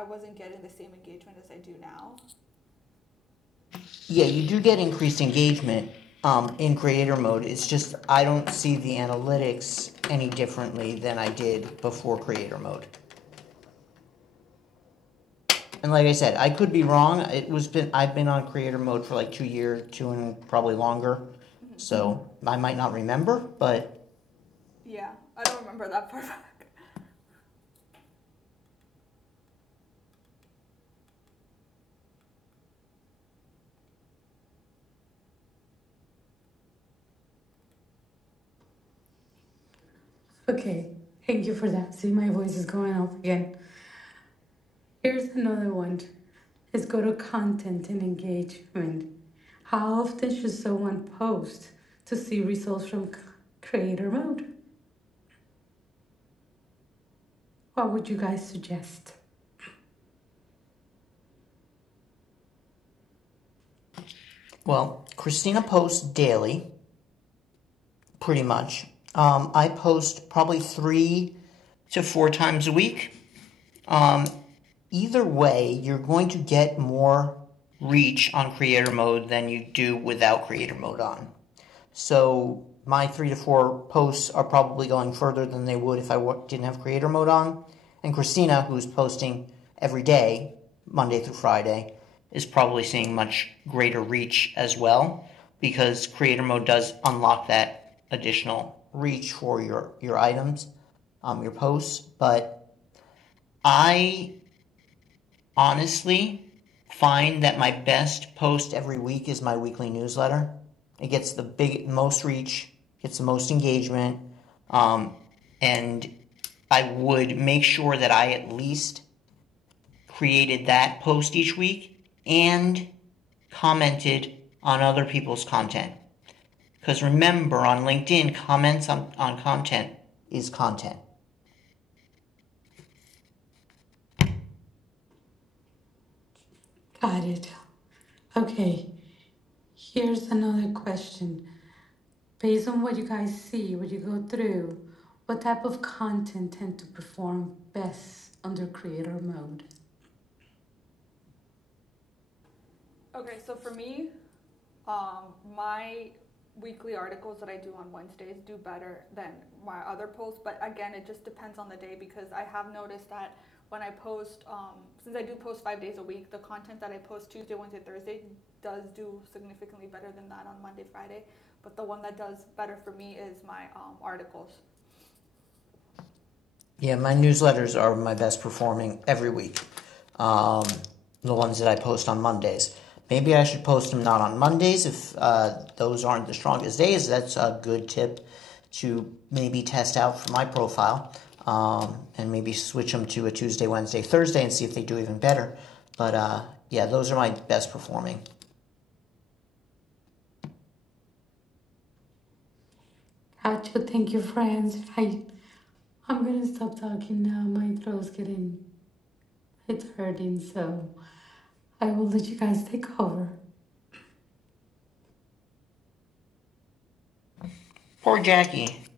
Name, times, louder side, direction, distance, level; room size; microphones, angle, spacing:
voice 1, 0.0-2.3 3.7-3.8 21.6-21.9 24.8-27.4 27.9-28.0 152.4-154.3 154.8-156.2 156.5-168.4 168.6-174.6 174.9-175.1, left 2 dB, 10° left, 1.0 m, -41 dB
voice 2, 3.7-5.9 6.2-12.9 15.5-21.3 21.8-23.9 64.0-64.3 64.7-66.6 68.2-68.8 69.1-71.3 71.9-73.1 73.9-74.4 74.9-77.4 77.8-81.3 82.0-82.6 82.9-87.6 88.0-89.4 89.8-90.5 90.9-91.9 92.3-95.2 95.6-97.8 98.1-98.7 98.9-100.6 101.2-102.5 103.6-104.3 105.6-106.4 106.9-110.5 111.0-112.7 113.0-114.2 114.7-115.1 115.6-116.1 116.7-118.9 120.1-121.9 122.3-122.9 123.5-124.3 124.6-125.9 126.8-129.9 130.3-131.0 134.2-134.3 176.8-180.8 181.2-198.2 217.4-217.5 218.0-218.8, left 10 dB, 85° left, 0.4 m, -24 dB
voice 3, 40.5-40.9 41.2-44.2 45.0-46.1 46.7-49.0 49.5-51.7 52.1-53.4 53.6-54.4 57.8-59.1 59.6-59.7 137.0-137.6 138.3-138.8 139.8-141.4 141.7-141.8 142.4-144.8 145.3-147.5 147.7-149.6 203.4-205.6 206.0-208.6 209.7-211.4 211.8-213.3 213.9-214.0, equal, 5° right, 1.3 m, -29 dB
12.5 x 4.8 x 2.4 m
cardioid pair, 90°, 0 cm